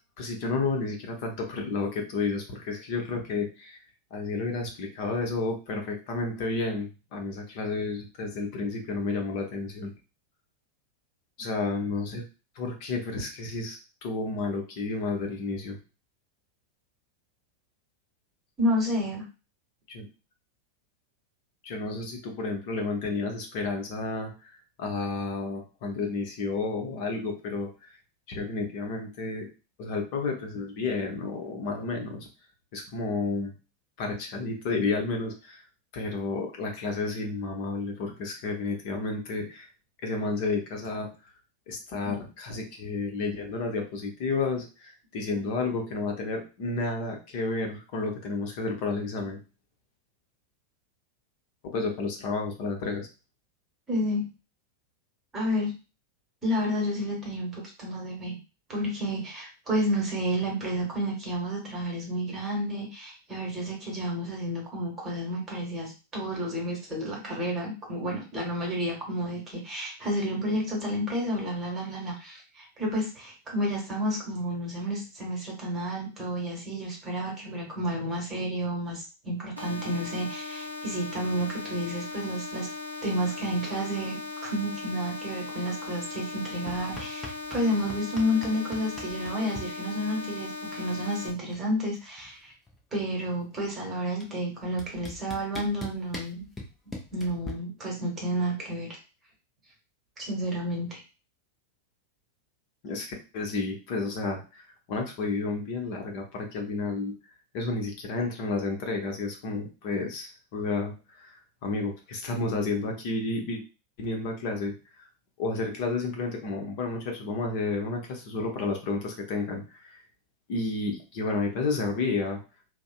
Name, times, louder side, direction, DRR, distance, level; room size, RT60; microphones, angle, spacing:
voice 1, 0.2-3.8 4.1-9.9 11.4-12.2 12.6-15.8 19.9-20.0 21.6-27.9 28.3-29.5 29.8-32.3 32.7-33.5 34.0-35.6 35.9-39.7 40.0-41.1 41.7-49.4 51.7-53.1 102.8-107.1 107.5-113.6 114.0-115.0 115.4-120.0 120.5-122.4, left 3 dB, 45° left, 2 dB, 0.7 m, -31 dB
voice 2, 18.6-19.3 42.0-42.2 45.3-45.4 53.9-54.3 55.3-55.7 56.4-58.4 58.7-82.7 83.0-92.5 92.9-96.4 97.1-99.0 100.2-101.0, equal, 20° right, -1 dB, 1.2 m, -31 dB
sound 1, 79.6-91.3, left 3 dB, 90° right, 0.6 m, -38 dB
sound 2, 86.7-87.6 87.9-89.7 90.9-91.0 91.3-91.7 92.0-93.3 94.2-94.3 94.8-97.5, left 2 dB, 10° left, 0.6 m, -40 dB
2.6 x 2.1 x 2.4 m, 0.31 s
figure-of-eight pair, 90°, 0 cm